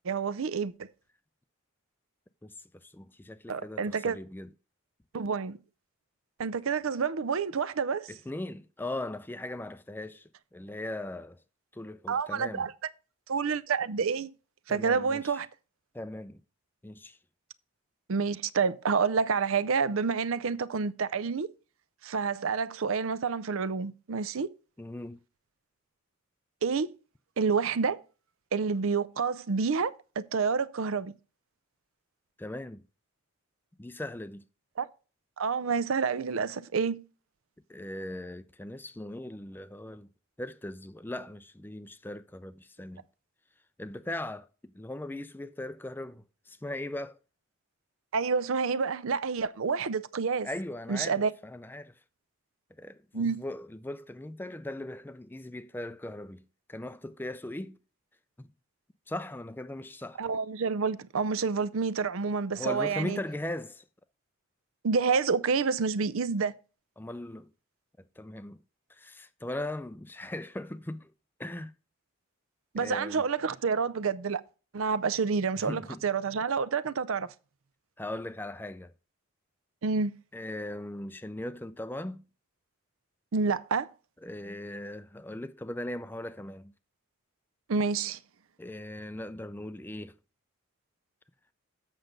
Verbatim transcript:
يعني هو في ايه بجد؟ بس بس انت شكلك كده انت كده هتخسري بجد. بوينت. انت كده كسبان ببوينت واحدة بس. اتنين. اه انا في حاجة معرفتهاش اللي هي طول الحوض. اه، ما انا تمام. سألتك طول الوقت قد ايه، فكده تمام بوينت ماشي. واحدة. تمام ماشي. ماشي، طيب هقول لك على حاجة. بما انك انت كنت علمي، فهسألك سؤال مثلا في العلوم، ماشي؟ مهم. ايه الوحدة اللي بيقاس بيها التيار الكهربي؟ تمام. دي سهلة دي. صح؟ اه، ما هي سهلة قوي للأسف. ايه؟ آه كان اسمه ايه اللي هو الهرتز؟ لا مش دي، مش تيار الكهربي، استني. البتاعة اللي هما بيقيسوا بيها التيار الكهربي اسمها ايه بقى؟ ايوه، اسمها ايه بقى؟ لا، هي وحدة قياس ايوه انا مش عارف، أداة. انا عارف. آه، مم. فو- الفولت ميتر ده اللي احنا بنقيس بيه التيار الكهربي، كان وحدة قياسه ايه؟ صح ولا كده مش صح؟ هو مش الفولت او مش الفولتميتر عموما، بس هو هو الفولتميتر يعني جهاز. جهاز، اوكي، بس مش بيقيس ده. امال. تمام. طب انا مش عارف. بس انا مش آه، هقول لك اختيارات بجد، لا انا هبقى شريرة، مش هقول لك اختيارات عشان لو قلت لك انت هتعرف. هقول لك على حاجة. امم آه، مش نيوتن طبعا. لا. آه، هقول لك، طب انا ليا محاولة كمان. ماشي. آه، نقدر نقول ايه؟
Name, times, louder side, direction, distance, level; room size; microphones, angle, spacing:
voice 1, 0.0-0.7 3.5-4.2 5.1-5.6 6.4-8.1 12.1-12.7 13.3-14.3 14.7-15.5 18.1-21.5 22.0-24.5 26.6-26.9 27.4-28.0 28.5-31.1 34.8-34.9 35.4-37.0 48.1-50.5 50.9-51.3 53.1-53.4 60.2-63.2 64.8-66.5 72.7-74.4 74.7-77.3 79.8-80.1 83.3-83.9 87.7-88.2, right 5 dB, 75° right, 0.5 m, -28 dB
voice 2, 2.4-4.5 8.1-11.4 11.7-12.7 14.7-15.4 15.9-16.4 16.8-17.2 24.8-25.2 32.4-32.8 33.8-34.4 37.7-40.1 40.4-43.0 43.8-47.2 50.4-52.0 52.8-57.8 58.4-58.5 59.1-60.3 62.5-63.9 67.0-67.5 68.0-68.6 68.9-71.1 71.4-71.7 72.8-73.2 75.6-76.1 78.0-78.9 80.3-82.3 84.2-86.7 88.6-90.1, left 1 dB, 10° left, 0.4 m, -39 dB
7.9 x 6.6 x 5.2 m
head